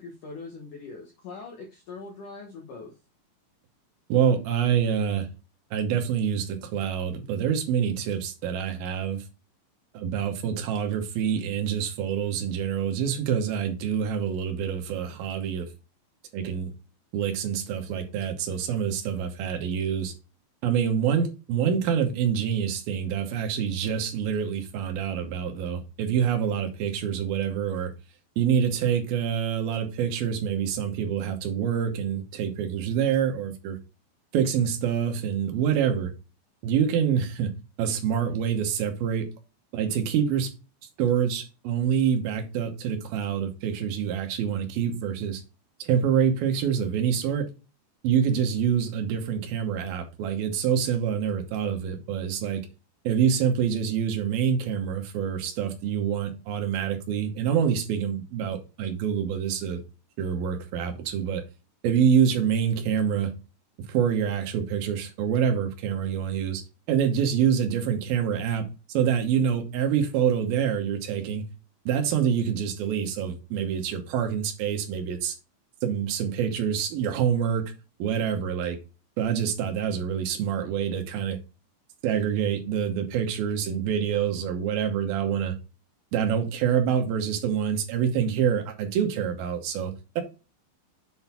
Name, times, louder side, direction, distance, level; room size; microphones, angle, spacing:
voice 1, 0.0-3.0, left 4 dB, 75° left, 1.9 m, -41 dB
voice 2, 4.1-5.3 5.7-9.2 9.9-15.7 16.3-16.7 17.1-20.1 20.6-27.9 28.4-33.8 34.3-36.1 36.6-37.5 37.8-39.3 39.7-40.5 41.0-45.4 45.8-47.5 48.0-52.6 53.0-59.8 60.2-61.4 61.8-63.3 63.9-66.6 66.9-71.4 71.9-75.3 75.8-77.6 78.0-78.8 79.2-81.4 82.0-85.6 86.1-90.2, right 8 dB, 70° right, 2.4 m, -26 dB
8.0 x 3.9 x 4.3 m
omnidirectional pair, 5.5 m